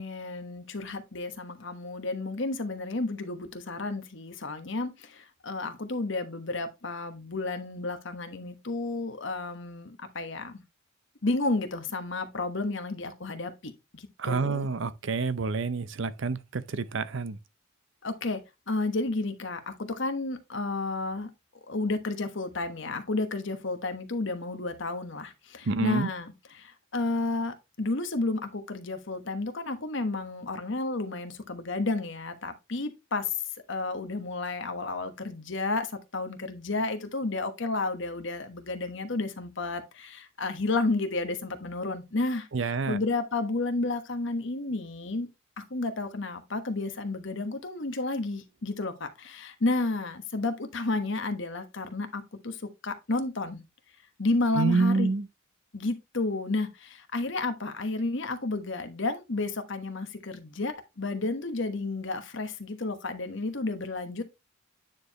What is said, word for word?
Pengen curhat deh sama kamu dan mungkin sebenarnya bu juga butuh saran sih. Soalnya, eee, aku tuh udah beberapa bulan belakangan ini tuh, mmm, apa ya, bingung gitu sama problem yang lagi aku hadapi, gitu. Oh, oke, boleh nih, silakan keceritaan. Oke, eee, jadi gini Kak, aku tuh kan, eee, udah kerja full time ya, aku udah kerja full time itu udah mau dua tahun lah. Mhm, Nah, eee, dulu sebelum aku kerja full time tuh kan aku memang orangnya lumayan suka begadang ya, tapi pas, eee, udah mulai awal-awal kerja, satu tahun kerja, itu tuh udah oke lah, udah udah begadangnya tuh udah sempet, eee, hilang gitu ya, udah sempet menurun. Nah, ya, beberapa bulan belakangan ini, aku nggak tahu kenapa kebiasaan begadangku tuh muncul lagi, gitu loh, Kak. Nah, sebab utamanya adalah karena aku tuh suka nonton di malam hari. mmm, Gitu. Nah, akhirnya apa, akhirnya aku begadang, besokannya masih kerja, badan tuh jadi nggak fresh gitu loh, Kak, dan ini tuh udah berlanjut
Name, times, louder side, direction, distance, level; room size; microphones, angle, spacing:
voice 1, 0.0-10.6 11.2-14.7 18.0-18.4 18.7-21.3 21.7-33.3 33.7-45.3 45.6-53.6 54.2-55.1 55.7-64.2, left 2 dB, 60° left, 1.2 m, -31 dB
voice 2, 14.2-17.4 25.7-26.1 42.5-43.0 54.5-55.3, right 4 dB, 60° right, 0.6 m, -28 dB
9.6 x 4.5 x 3.0 m
head